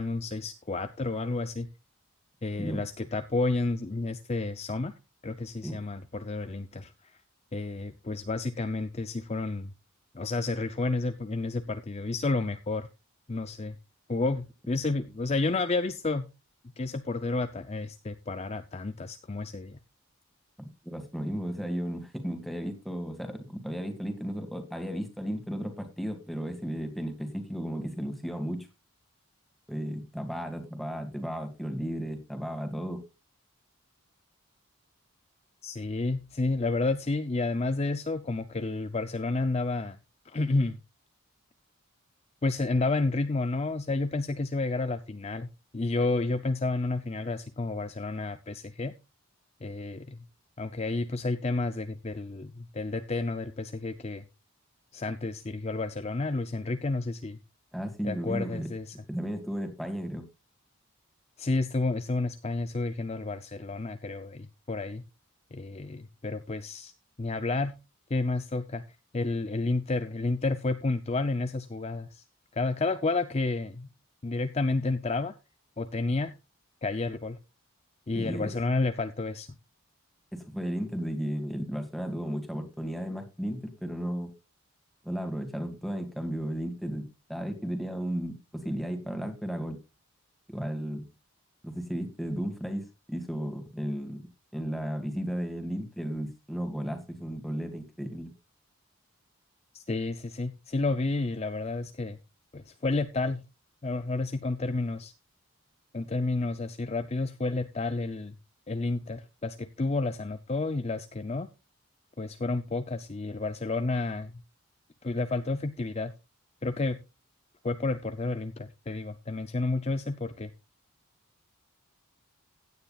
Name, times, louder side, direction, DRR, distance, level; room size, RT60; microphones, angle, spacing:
voice 1, 0.0-1.7 2.4-4.9 5.2-7.2 7.5-9.7 10.1-12.9 13.3-13.8 14.1-16.3 16.8-19.8 35.6-40.0 40.3-40.8 42.4-45.5 45.7-48.9 49.6-50.2 50.6-54.2 54.9-57.4 58.0-59.0 61.4-65.0 65.5-66.9 67.2-67.7 68.1-68.8 69.1-72.2 72.5-73.9 74.2-75.4 75.8-76.3 76.8-77.4 78.1-79.5 99.7-102.2 102.5-103.4 103.8-105.1 105.9-108.4 108.7-111.5 112.2-114.4 115.0-116.1 116.6-117.0 117.6-120.5, left 3 dB, 30° left, 10 dB, 0.5 m, -30 dB
voice 2, 20.6-28.7 29.7-33.0 57.7-58.7 59.1-60.3 78.2-78.5 80.3-84.3 85.0-89.8 90.5-91.1 91.6-94.3 94.5-98.3, equal, ahead, 5 dB, 2.0 m, -34 dB
16.0 x 9.5 x 2.4 m, 0.27 s
head